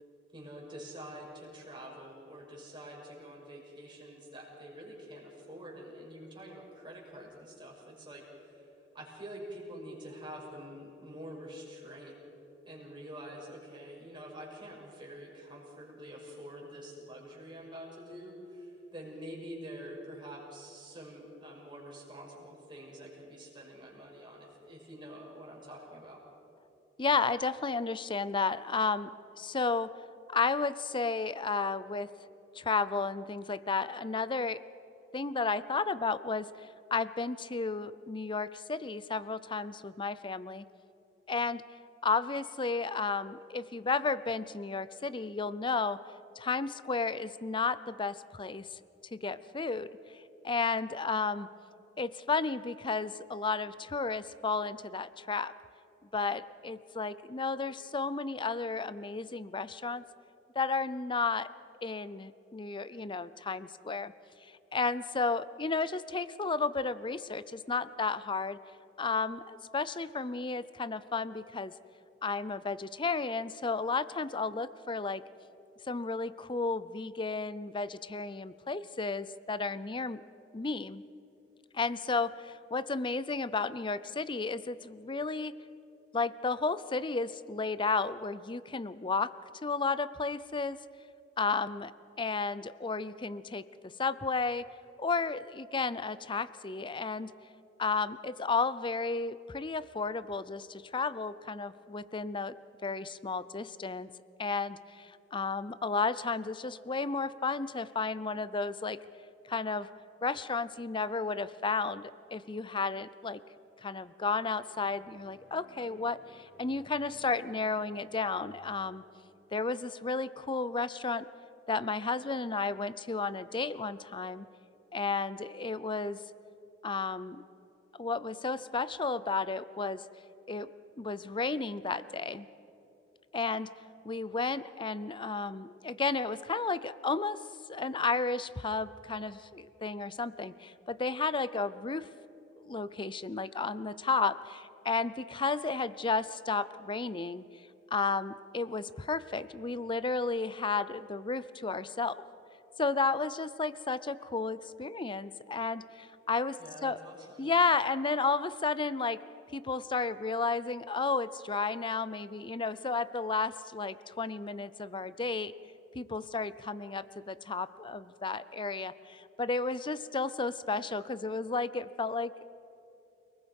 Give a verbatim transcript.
you know, decide to travel or decide to go on vacations that they really can't afford. And, and you were talking about credit cards and stuff. It's like, I feel like people need to have more restraint and realize, okay, you know, if I can't very comfortably afford this luxury I'm about to do, then maybe there are perhaps some uh, more responsible things I could be spending my money on, if, if you know what I'm talking about. Yeah, I definitely understand that. Um, so I would say uh, with travel and things like that, another thing that I thought about was I've been to New York City several times with my family. And obviously, um, if you've ever been to New York City, you'll know Times Square is not the best place to get food. And um, it's funny because a lot of tourists fall into that trap. But it's like, no, there's so many other amazing restaurants that are not in New York, you know, Times Square. And so, you know, it just takes a little bit of research. It's not that hard. Um, especially for me, it's kind of fun because I'm a vegetarian. So a lot of times I'll look for like some really cool vegan, vegetarian places that are near me. And so what's amazing about New York City is it's really like the whole city is laid out where you can walk to a lot of places, um, and or you can take the subway or again a taxi, and um, it's all very pretty affordable just to travel kind of within the very small distance. And um, a lot of times it's just way more fun to find one of those like kind of restaurants you never would have found if you hadn't like kind of gone outside. And you're like, okay, what? And you kind of start narrowing it down. Um, there was this really cool restaurant that my husband and I went to on a date one time, and it was, um, what was so special about it was it was raining that day. And we went and um, again, it was kind of like almost an Irish pub kind of thing or something, but they had like a roof location like on the top, and because it had just stopped raining, um, it was perfect. We literally had the roof to ourselves, so that was just like such a cool experience. And I was Yeah, that's so awesome. yeah, and then all of a sudden like people started realizing, oh, it's dry now, maybe, you know, so at the last like twenty minutes of our date, people started coming up to the top of that area. But it was just still so special because it was like it felt like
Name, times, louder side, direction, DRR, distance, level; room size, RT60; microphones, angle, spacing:
voice 1, 0.3-8.7 8.9-12.2 12.7-26.2 156.6-157.5, equal, 30° right, -2 dB, 5.9 m, -47 dB
voice 2, 27.0-29.1 29.4-29.9 30.3-32.1 32.6-34.6 35.1-40.6 41.3-41.6 42.0-46.0 46.4-48.7 49.1-51.5 52.0-55.5 56.1-60.0 60.5-61.5 61.8-64.1 64.7-68.6 69.0-71.7 72.2-75.2 75.9-80.2 80.5-81.0 81.7-85.5 86.1-89.3 89.6-90.8 91.4-91.9 92.2-93.6 94.0-94.7 95.0-97.3 97.8-102.5 102.8-104.1 104.4-109.0 109.5-109.9 110.2-113.4 113.8-119.0 119.5-121.3 121.7-124.5 124.9-126.2 126.8-127.4 127.9-130.0 130.5-132.5 133.3-133.7 134.0-137.4 137.7-142.1 142.6-147.4 147.9-152.2 152.8-156.6 156.8-157.0 157.4-159.2 159.5-165.5 165.9-172.4, left 4 dB, 30° left, 17 dB, 0.6 m, -32 dB
sound 1, 114.6-119.6, equal, 10° right, 2.6 m, -60 dB
29.5 x 20.0 x 5.4 m, 3.0 s
head